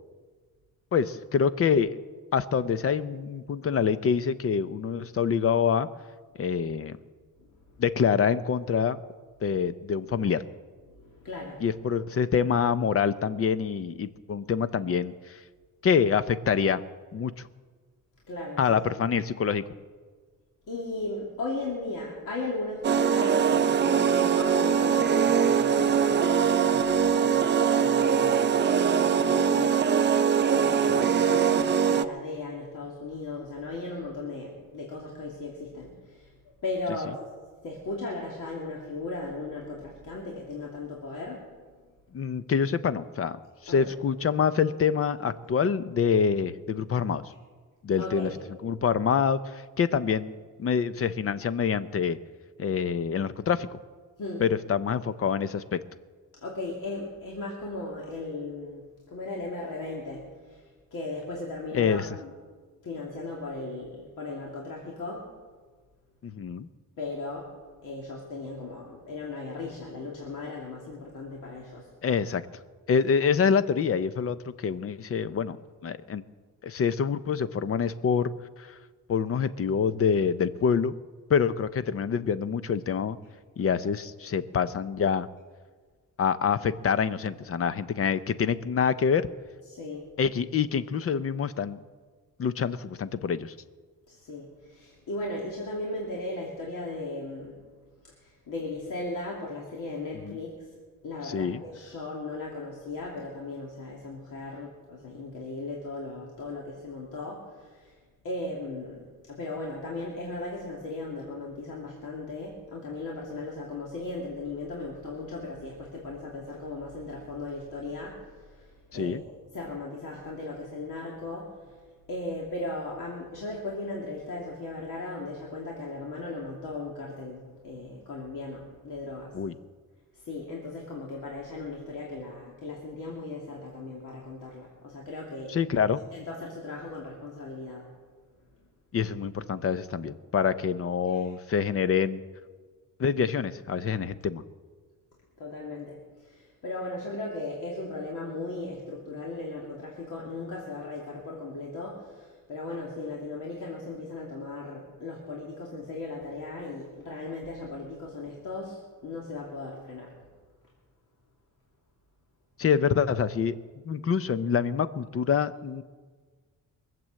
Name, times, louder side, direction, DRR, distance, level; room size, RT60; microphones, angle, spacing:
voice 1, 0.9-1.9 2.3-5.9 6.4-7.0 7.8-9.0 9.4-10.4 11.6-15.4 15.8-16.8 17.1-17.5 18.6-19.6 30.9-31.0 42.1-47.2 47.8-48.3 48.6-50.3 50.6-52.2 52.6-53.7 54.4-55.8 61.7-62.1 66.2-66.7 72.0-72.4 72.9-75.6 75.8-76.2 76.6-78.3 78.6-78.7 79.1-80.9 81.3-83.2 83.6-85.3 86.2-89.3 90.2-91.8 92.4-93.5 100.2-100.4 101.2-101.6 118.9-119.2 129.3-129.6 135.5-136.0 138.9-142.2 143.0-144.4 162.6-163.6 163.8-165.8, left 7 dB, 45° left, 13 dB, 0.6 m, -26 dB
voice 2, 10.9-11.7 18.3-18.8 20.7-36.3 36.6-37.2 37.6-41.5 43.7-43.9 48.0-48.3 54.2-54.4 56.4-60.6 60.9-62.3 62.8-65.3 67.0-67.5 67.8-71.9 89.7-90.0 94.1-97.6 98.2-100.6 101.0-107.9 108.2-109.0 109.3-118.7 118.9-119.2 119.5-121.6 122.1-129.4 130.2-135.6 136.1-137.9 141.1-141.3 145.4-160.1, left 2 dB, 70° left, -3 dB, 2.6 m, -37 dB
sound 1, 22.8-32.0, right 7 dB, 35° right, 0.5 m, -22 dB
23.0 x 7.7 x 7.6 m, 1.5 s
wide cardioid pair, 170°, 33 cm